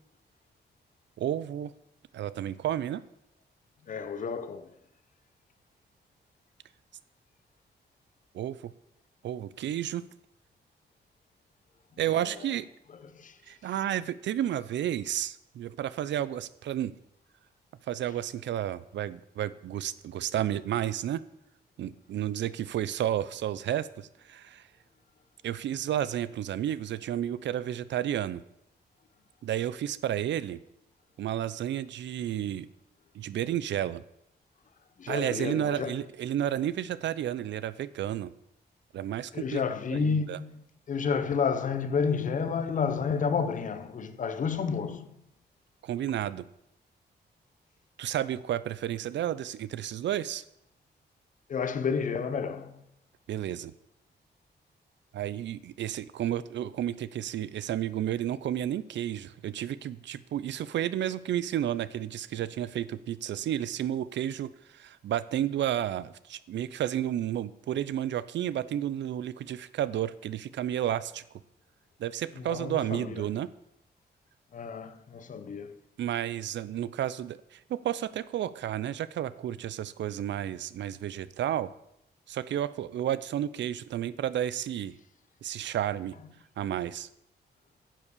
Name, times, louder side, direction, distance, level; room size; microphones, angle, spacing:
voice 1, 1.2-1.7 2.1-3.0 8.3-8.7 9.2-10.0 12.0-12.7 13.5-16.9 17.9-21.2 21.8-24.7 25.4-28.4 29.4-30.6 31.2-32.7 33.1-34.0 35.1-38.3 38.9-39.6 39.9-40.4 45.8-46.5 48.0-50.4 53.3-53.7 55.1-71.2 72.0-73.5 76.0-81.7 82.3-85.0 85.4-86.1 86.6-87.1, right 11 dB, 90° right, 0.6 m, -31 dB
voice 2, 3.9-4.8 12.1-12.3 13.0-13.4 35.0-36.0 39.3-40.5 40.9-45.1 51.5-52.8 72.4-73.2 74.5-75.8, left 5 dB, 45° left, 0.8 m, -30 dB
10.0 x 7.3 x 6.7 m
wide cardioid pair, 170°, 18 cm